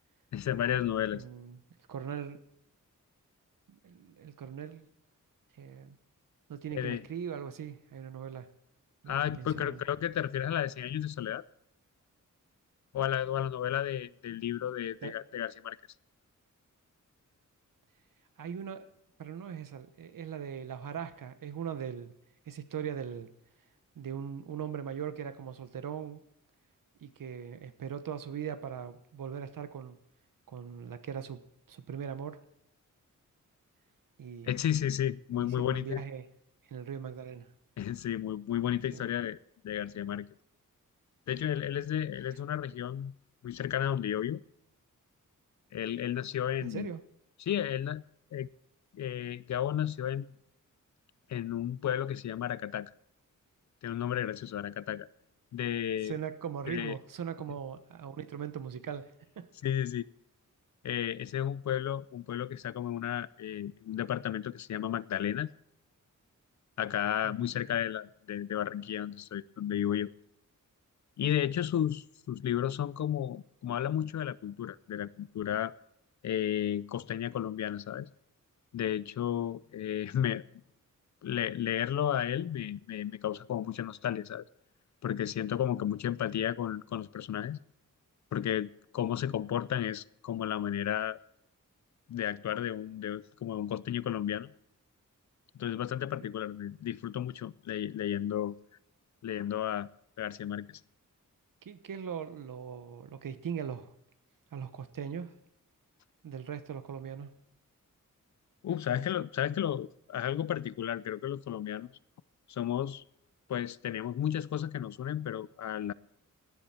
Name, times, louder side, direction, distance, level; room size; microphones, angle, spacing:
voice 1, 0.3-1.2 6.7-7.0 9.1-11.4 12.9-15.8 34.4-36.0 37.8-39.4 39.6-40.3 41.3-43.1 43.4-44.4 45.7-46.9 47.4-48.0 48.3-48.5 48.9-50.3 51.3-52.9 53.8-55.1 55.5-56.2 56.7-57.0 59.6-60.1 60.8-65.5 66.8-70.1 71.2-75.7 76.2-78.1 78.7-80.4 81.2-84.4 85.0-87.6 88.3-91.2 92.1-94.5 95.5-98.6 99.2-99.9 100.2-100.8 108.6-111.9 112.5-113.0 113.5-115.9, left 10 dB, 60° left, 0.4 m, -33 dB
voice 2, 1.1-1.6 1.9-2.4 3.7-4.9 5.5-6.0 6.5-8.5 9.0-9.8 15.0-15.1 18.4-18.9 19.2-22.1 22.5-23.3 23.9-26.2 27.0-30.0 30.5-31.4 31.7-32.4 34.2-34.5 35.4-36.2 36.6-37.5 38.9-39.1 46.6-47.0 56.0-59.5 67.2-67.5 101.6-103.9 104.5-105.3 106.2-107.3, right 8 dB, 85° right, 1.0 m, -40 dB
17.0 x 11.0 x 4.3 m
wide cardioid pair, 170°, 32 cm